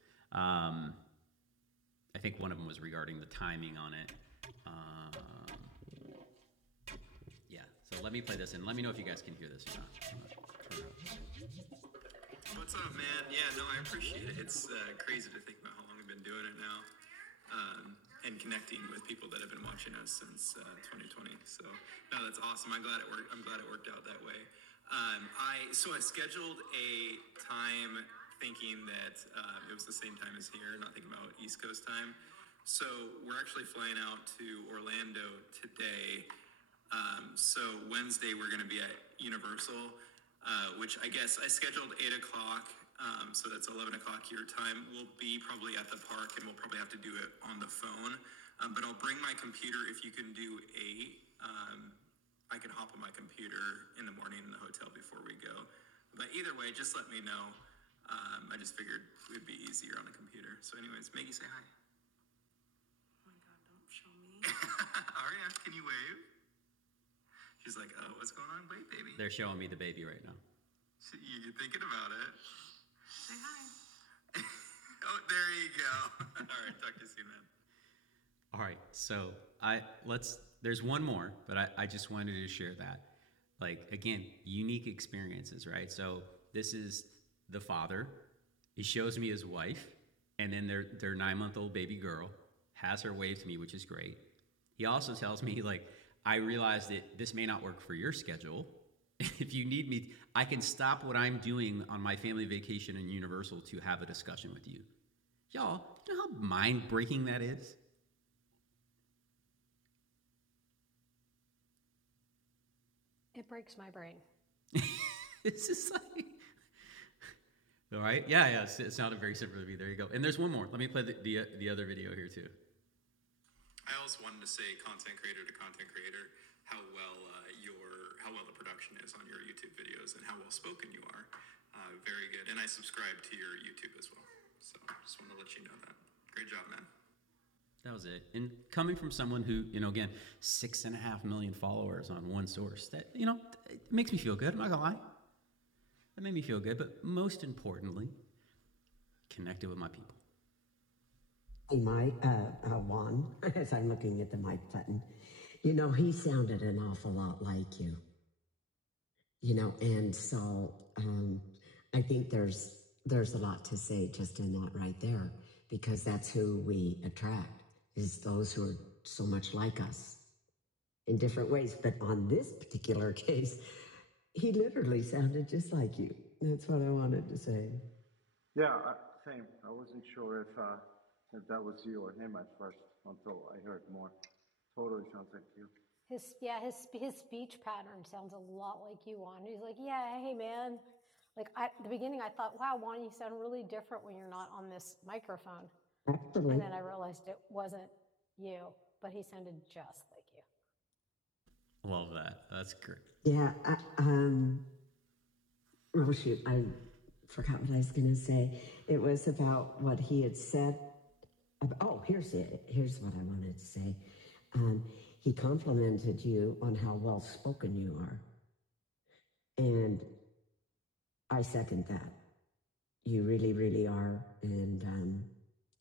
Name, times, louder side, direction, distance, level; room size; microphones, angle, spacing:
voice 1, 0.3-1.0 2.1-4.1 4.6-5.7 7.5-7.7 7.9-10.3 10.7-10.9 12.5-36.5 36.9-40.1 40.4-51.9 52.5-55.8 56.1-57.7 58.0-61.7 63.9-66.2 67.3-70.4 71.0-74.1 74.3-77.4 78.5-80.4 80.6-83.0 83.6-86.2 86.5-87.0 87.5-88.1 88.8-89.9 90.4-92.3 92.8-94.2 94.8-98.7 99.2-104.8 105.5-107.7 114.7-117.4 117.9-122.5 123.8-135.9 136.3-136.9 137.8-143.4 143.7-145.0 146.2-148.1 149.3-150.0 201.8-203.0, right 4 dB, 90° right, 1.4 m, -40 dB
sound 1, 4.1-4.7 5.1-6.3 6.9-7.4 7.9-9.4 9.7-15.4, right 3 dB, 30° right, 1.7 m, -50 dB
voice 2, 113.3-114.2 186.1-190.8 191.4-195.7 196.5-197.9 198.4-198.7 199.0-200.4, equal, ahead, 1.1 m, -45 dB
voice 3, 151.7-158.0 159.4-162.7 163.0-167.5 168.0-168.8 169.0-170.1 171.1-174.1 174.3-176.1 176.4-177.8 196.1-196.6 203.2-204.6 205.9-206.7 207.3-210.8 211.6-218.2 219.6-220.0 221.3-222.1 223.0-225.3, left 2 dB, 70° left, 1.2 m, -34 dB
voice 4, 178.5-180.9 181.3-182.7 183.0-184.1 184.8-185.7, right 3 dB, 60° right, 1.3 m, -41 dB
28.0 x 19.0 x 8.9 m
head